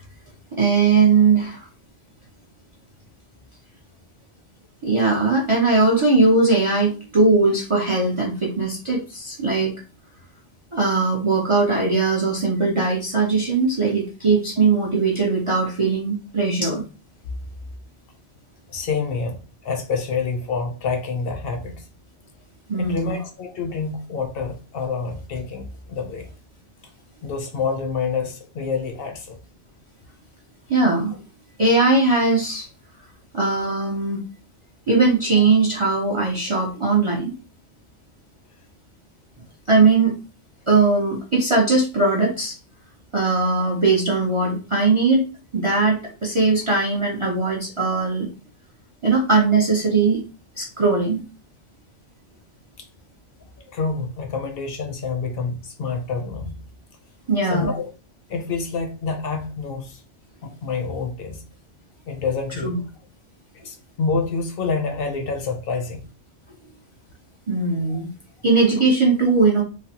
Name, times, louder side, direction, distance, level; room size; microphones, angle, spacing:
voice 1, 0.5-1.7 4.8-9.7 10.7-16.8 22.7-23.2 30.7-31.1 31.6-32.7 33.3-34.2 34.9-37.3 39.7-40.2 40.7-42.6 43.1-45.3 45.5-48.3 49.0-50.2 50.6-51.2 57.3-57.7 62.6-62.8 67.5-68.1 68.4-69.6, right 3 dB, 45° right, 0.4 m, -19 dB
voice 2, 18.7-21.9 22.8-26.3 27.2-29.4 52.8-52.9 53.6-56.6 57.4-57.9 58.3-60.0 60.4-61.4 62.1-62.9 63.5-66.0 67.9-68.0, left 4 dB, 60° left, 0.7 m, -27 dB
3.2 x 2.0 x 2.7 m
omnidirectional pair, 1.2 m